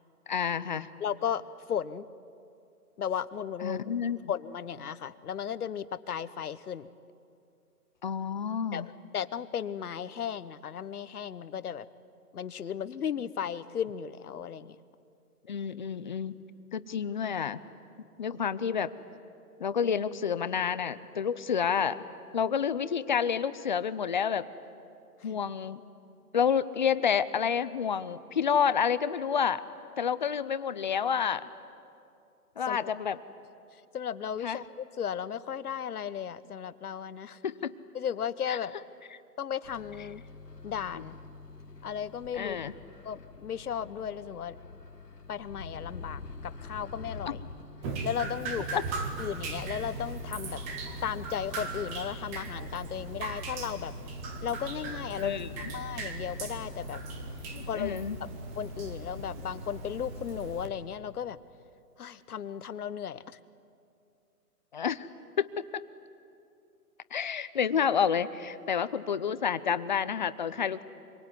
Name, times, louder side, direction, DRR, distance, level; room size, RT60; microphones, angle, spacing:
voice 1, 0.3-0.9 3.6-4.2 8.0-8.9 15.5-16.4 16.7-17.6 18.2-18.9 19.6-22.0 22.3-24.4 25.2-25.8 26.3-29.6 30.0-31.5 32.6-33.2 34.4-34.6 37.4-37.7 38.5-38.6 42.3-42.7 47.3-47.4 48.8-48.9 55.2-55.7 57.5-58.2 64.7-65.1 65.4-65.8 67.1-70.8, left 7 dB, 30° left, 14 dB, 0.6 m, -29 dB
voice 2, 1.0-1.4 1.7-2.0 3.0-6.9 8.7-11.9 12.3-14.8 25.2-25.4 32.7-32.9 33.7-37.4 37.9-38.7 39.4-40.2 40.6-41.2 41.8-42.6 43.0-44.6 45.3-47.4 48.0-48.8 49.2-50.6 51.0-53.9 54.4-57.0 57.7-57.9 58.5-61.4 62.0-63.4, left 8 dB, 70° left, 15 dB, 1.1 m, -35 dB
Microwave oven, 39.6-57.9, left 3 dB, 90° left, 3.1 m, -46 dB
Drip, 47.8-60.7, right 3 dB, 10° right, 0.7 m, -38 dB
26.0 x 23.0 x 9.7 m, 2.5 s
hypercardioid pair, 155°, 47 cm